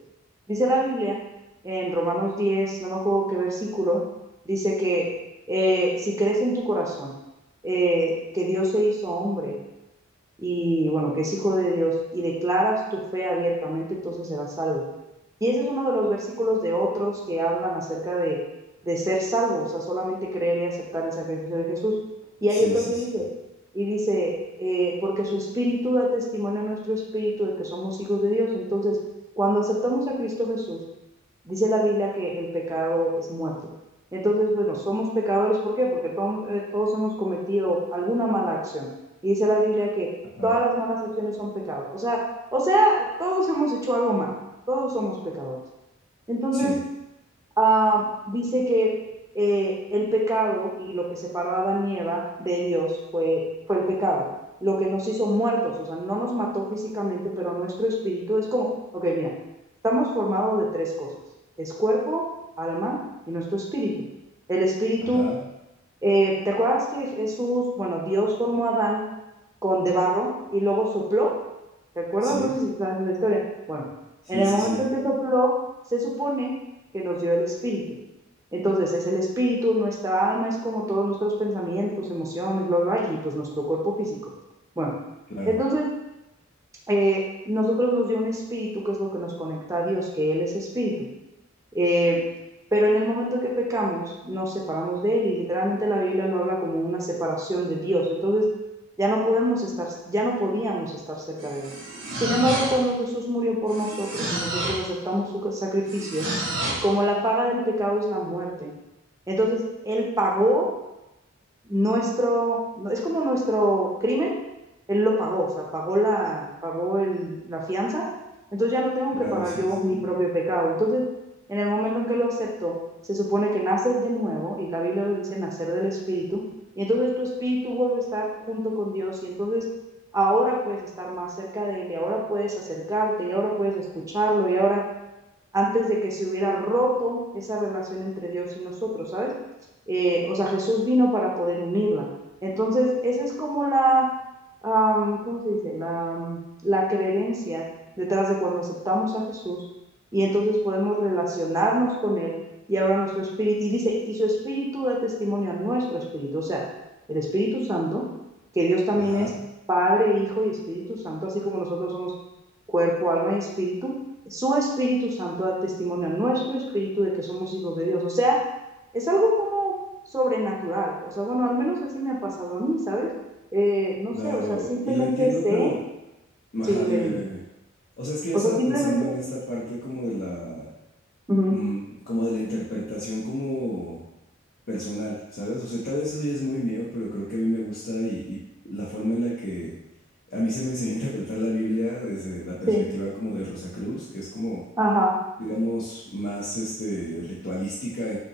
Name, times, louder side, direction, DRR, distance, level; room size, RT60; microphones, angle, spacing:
voice 1, 0.5-1.2 1.6-4.0 4.5-5.1 5.5-7.1 7.6-9.5 10.4-14.8 15.4-18.4 18.8-21.9 22.4-23.3 23.7-29.0 29.4-30.8 31.5-33.6 34.1-38.9 39.2-40.1 40.4-42.2 42.5-44.3 44.7-45.6 46.3-46.8 47.6-48.9 49.3-53.4 53.7-54.2 54.6-58.7 58.9-59.3 59.8-61.1 61.6-62.2 62.6-63.0 63.3-64.0 64.5-65.2 66.0-69.0 69.6-71.3 72.0-73.4 73.7-73.9 74.3-75.5 75.9-76.5 76.9-78.0 78.5-84.2 84.8-84.9 85.5-85.9 86.9-90.9 91.7-92.2 92.7-98.5 99.0-101.7 102.2-106.3 106.8-108.7 109.3-110.7 111.7-114.3 114.9-118.1 118.5-121.0 121.5-122.7 123.1-126.4 126.8-129.6 130.1-134.8 135.5-139.3 139.9-142.1 142.4-144.1 144.6-147.6 148.0-149.6 150.1-152.3 152.7-156.6 157.1-158.0 158.6-159.3 159.7-162.1 162.7-164.0 164.3-168.4 168.9-169.7 170.1-173.1 173.5-175.7 176.7-177.2 178.3-179.1 181.3-181.6 192.7-192.8 194.8-195.1, right 1 dB, 15° right, -2 dB, 0.7 m, -25 dB
voice 2, 22.5-23.2 40.4-40.6 46.5-46.8 65.0-65.5 72.2-72.6 74.2-74.9 85.3-85.6 119.1-120.1 158.9-159.4 174.1-175.8 176.5-177.4 178.0-180.7 181.5-184.0 184.7-188.4 188.6-189.7 190.3-194.6 195.4-198.2, equal, 50° left, -7 dB, 0.7 m, -30 dB
sound 1, 101.4-103.0 103.7-104.9 105.9-106.9, right 1 dB, 70° right, 1.2 m, -30 dB
5.3 x 2.8 x 2.9 m, 0.94 s
head